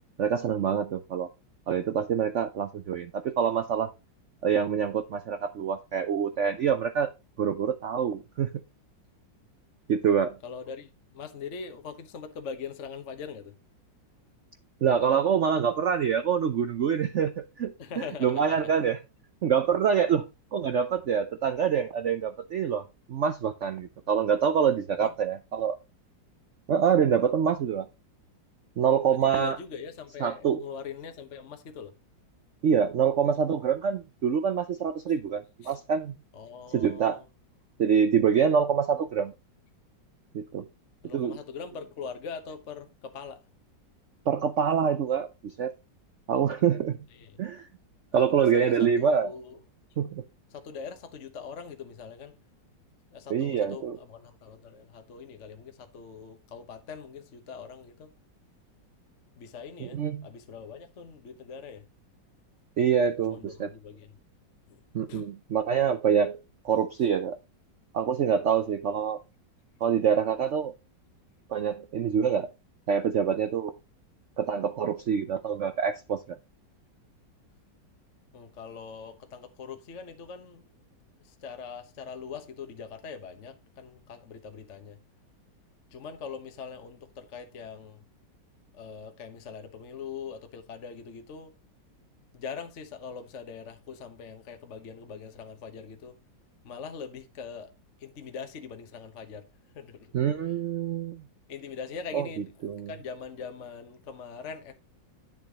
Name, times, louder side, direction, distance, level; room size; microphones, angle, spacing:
voice 1, 0.2-1.3 1.7-3.9 4.4-7.1 7.4-8.6 9.9-10.4 14.8-19.0 19.4-25.8 26.7-27.9 28.8-29.6 30.2-30.7 32.6-36.1 36.7-37.2 37.8-39.3 40.3-40.7 41.1-41.4 44.3-45.7 46.3-47.1 47.4-47.7 48.1-49.3 50.0-50.2 53.3-54.0 59.8-60.3 62.8-63.7 64.9-66.4 66.6-67.4 67.9-69.2 69.8-70.8 71.5-72.5 72.9-73.7 74.4-76.4 100.1-101.2 102.1-102.9, right 7 dB, 70° right, 0.7 m, -26 dB
voice 2, 10.4-13.5 17.8-18.5 25.0-25.1 29.1-31.9 35.6-35.8 36.3-37.2 41.0-43.4 47.2-47.4 48.2-49.6 50.5-52.3 53.1-58.1 59.4-61.9 63.3-64.2 64.7-64.8 65.1-65.3 68.6-68.7 78.3-80.6 81.4-85.0 85.9-88.0 88.7-91.5 92.3-96.1 96.6-97.7 98.0-99.5 99.7-100.1 101.5-102.4 102.9-104.7, left 6 dB, 45° left, 1.2 m, -42 dB
9.9 x 7.3 x 2.9 m
omnidirectional pair, 2.0 m